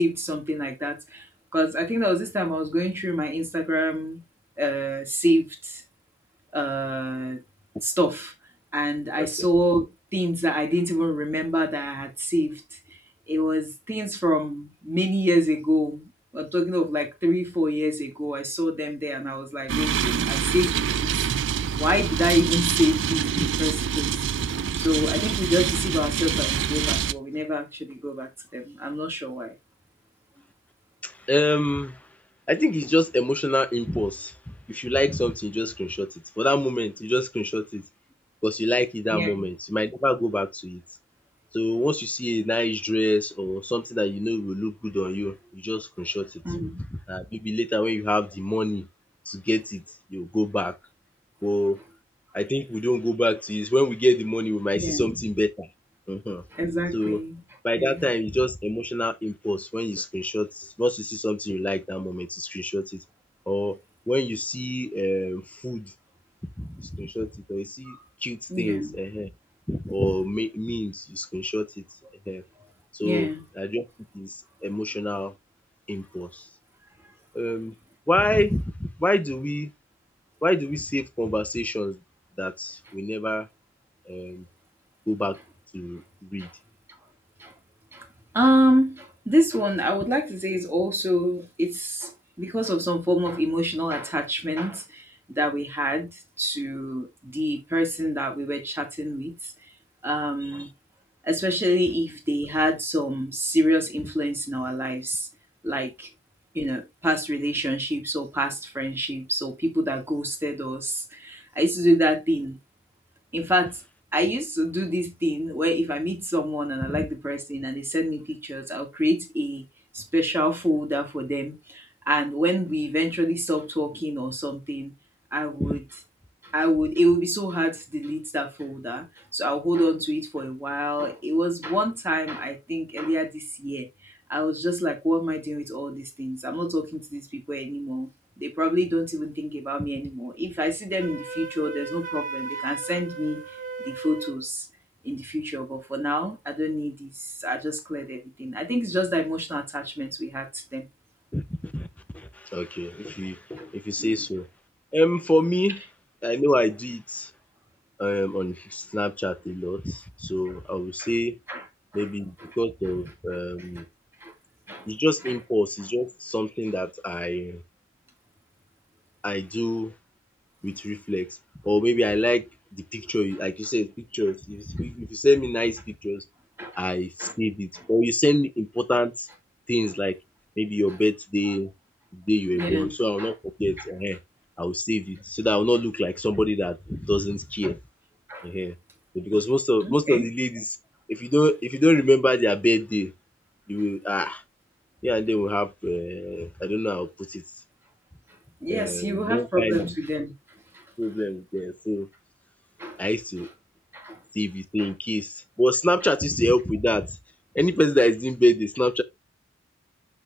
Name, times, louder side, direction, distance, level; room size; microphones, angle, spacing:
voice 1, 0.0-4.2 4.6-5.8 6.5-7.4 7.8-8.3 8.7-9.8 10.1-13.0 13.3-24.1 24.7-29.5 39.1-39.5 46.4-46.8 54.7-55.1 56.5-57.4 57.8-58.1 67.9-68.0 68.5-69.0 73.0-73.4 86.4-86.5 87.4-87.5 87.9-88.1 88.3-92.1 92.4-99.5 100.0-100.7 101.2-105.3 105.6-106.1 106.5-112.6 113.3-113.8 114.1-119.7 119.9-124.9 125.3-125.8 126.4-138.1 138.4-143.4 143.9-144.7 145.0-150.9 153.6-153.7 154.0-154.3 160.5-160.6 161.0-161.1 161.5-161.6 161.9-162.1 162.4-162.5 163.3-163.4 163.8-163.9 164.2-164.3 164.7-164.9 165.3-165.4 176.6-176.9 177.2-177.3 181.5-181.6 182.5-182.9 183.2-183.3 187.6-187.7 188.3-188.5 189.3-189.4 189.8-190.2 198.6-200.3 200.7-200.8 202.8-203.0 203.4-203.5 203.9-204.2 204.8-204.9, equal, 10° right, 1.8 m, -26 dB
sound 1, 19.7-27.1, right 8 dB, 75° right, 0.4 m, -26 dB
voice 2, 31.0-32.0 32.5-37.8 38.4-40.8 41.5-46.3 46.6-46.7 47.1-48.9 49.3-49.8 50.1-50.8 51.4-51.8 52.3-55.7 56.1-56.4 56.9-57.2 57.6-63.0 63.5-63.8 64.1-65.9 66.6-69.3 69.7-71.7 72.3-72.4 72.9-73.3 73.6-73.8 74.1-75.3 75.9-76.5 77.3-77.7 78.1-79.7 80.4-82.0 82.4-83.5 84.1-84.4 85.1-85.4 85.7-86.0 86.3-86.5 116.9-117.0 125.6-125.8 151.3-151.9 152.1-154.5 154.9-155.8 156.2-157.3 158.0-161.4 161.9-163.8 164.9-167.6 169.2-169.9 170.6-171.4 171.6-176.2 176.8-179.3 179.7-180.2 180.6-181.7 182.1-183.3 183.6-184.2 184.6-187.8 188.4-188.7 189.1-190.8 191.1-193.1 193.7-194.4 195.0-197.4 198.7-199.9 201.0-202.1 203.0-203.5 204.3-207.2 207.5-209.0, left 1 dB, 5° left, 0.5 m, -26 dB
Wind instrument woodwind instrument, 141.0-144.4, right 4 dB, 40° right, 1.8 m, -35 dB
12.0 x 5.3 x 2.3 m
head